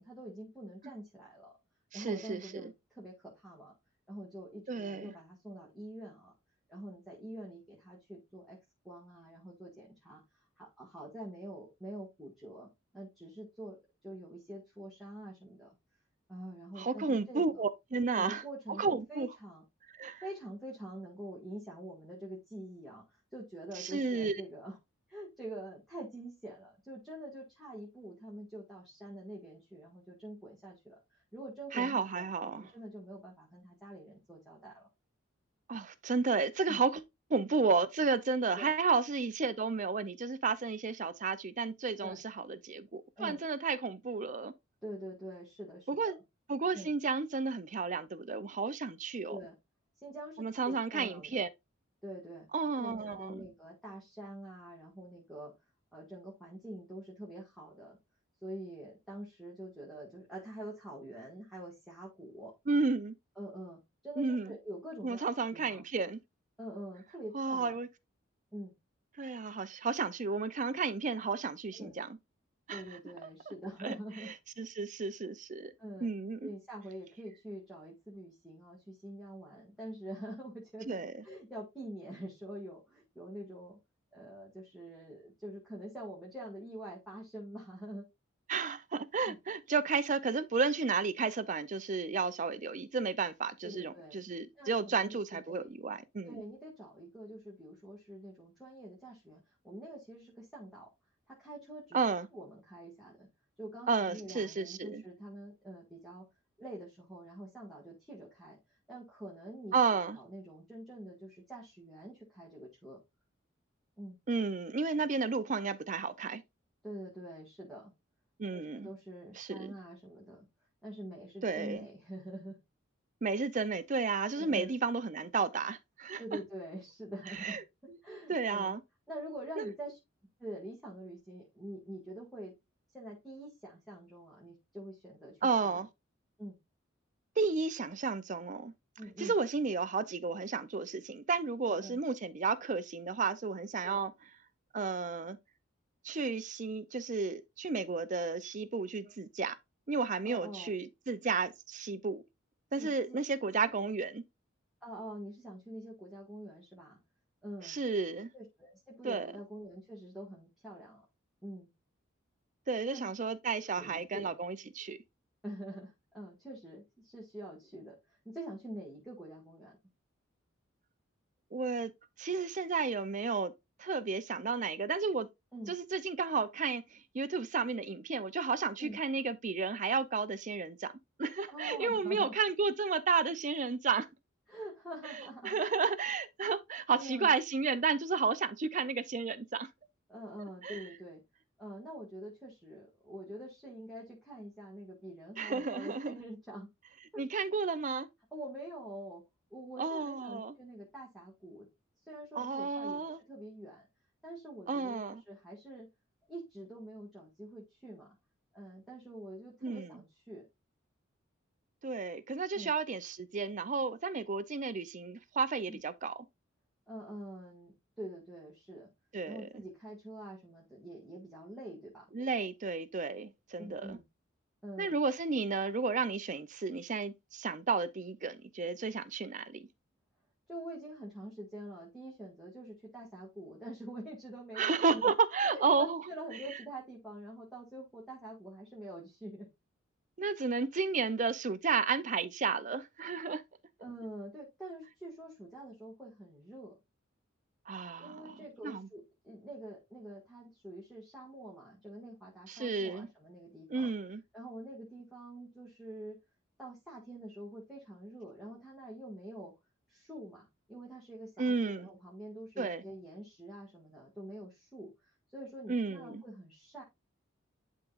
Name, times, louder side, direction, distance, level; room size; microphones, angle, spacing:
voice 1, 0.0-1.5 1.9-3.7 4.1-6.3 6.7-8.6 8.8-10.2 10.6-13.8 14.0-15.7 16.3-17.4 18.1-19.6 20.2-24.8 25.1-34.9 36.7-36.8 38.5-38.7 42.0-42.2 43.2-43.4 44.8-46.2 46.7-46.9 49.3-49.5 50.0-51.4 52.0-52.5 52.8-55.5 55.9-58.0 58.4-62.5 63.3-65.8 66.6-67.8 68.5-68.7 71.7-72.0 72.7-74.3 75.8-76.1 76.4-81.0 81.2-83.8 84.1-88.1 89.2-89.4 93.6-94.2 94.5-95.7 96.2-100.9 101.3-102.0 102.3-103.3 103.6-106.3 106.6-108.6 108.9-113.0 114.0-114.2 116.8-117.9 118.5-120.5 120.8-122.6 124.4-124.7 126.2-127.6 128.0-128.7 129.1-130.0 130.4-132.5 132.9-135.8 136.4-136.6 139.0-139.4 141.7-142.0 143.8-144.0 150.2-150.8 152.8-153.2 154.8-157.0 157.4-157.8 158.3-161.0 161.4-161.7 162.9-163.1 163.7-164.4 165.4-169.7 175.5-175.8 178.8-179.0 181.5-182.3 184.5-185.6 186.9-187.3 190.1-191.2 191.6-196.7 198.3-199.2 199.5-201.7 202.1-203.9 204.2-205.9 206.3-208.2 208.5-210.4 212.5-212.7 215.7-215.8 216.9-218.9 219.2-222.0 223.6-224.0 224.6-225.0 230.5-235.1 235.4-239.5 243.8-246.7 248.0-253.9 254.3-256.2 256.6-259.5 259.9-266.8, right 1 dB, ahead, 1.8 m, -46 dB
voice 2, 1.9-2.7 4.7-5.1 16.8-18.4 18.8-19.3 20.0-20.2 23.8-24.4 31.7-32.7 35.7-37.0 37.3-44.5 45.9-46.2 46.5-49.4 50.4-51.5 52.5-53.3 62.7-63.1 64.2-64.5 65.0-66.2 67.3-67.9 69.2-72.1 72.7-72.8 73.2-73.5 73.8-75.7 76.0-76.5 80.9-81.1 88.5-96.4 101.9-102.3 103.9-105.0 109.7-110.2 114.3-116.4 118.4-118.9 119.4-119.7 121.4-121.9 123.2-126.2 127.3-127.6 127.9-128.0 128.3-128.8 129.6-129.7 135.4-135.9 137.4-138.7 139.2-144.1 144.7-145.4 146.0-149.5 149.9-152.2 152.7-154.2 157.6-158.3 159.0-159.3 162.7-165.0 171.5-171.9 172.2-173.5 173.8-175.3 175.7-180.9 181.2-184.1 185.0-189.7 190.6-190.8 195.4-196.1 197.2-198.1 199.8-200.5 202.4-203.2 204.7-205.2 209.6-209.9 211.8-216.1 219.1-219.4 222.1-224.0 224.8-229.7 234.6-236.0 240.2-243.4 247.7-248.3 248.6-248.9 252.5-253.1 253.7-254.2 261.4-261.9 262.6-262.8 265.7-266.2, right 4 dB, 40° right, 0.5 m, -32 dB
11.0 x 3.7 x 2.5 m
head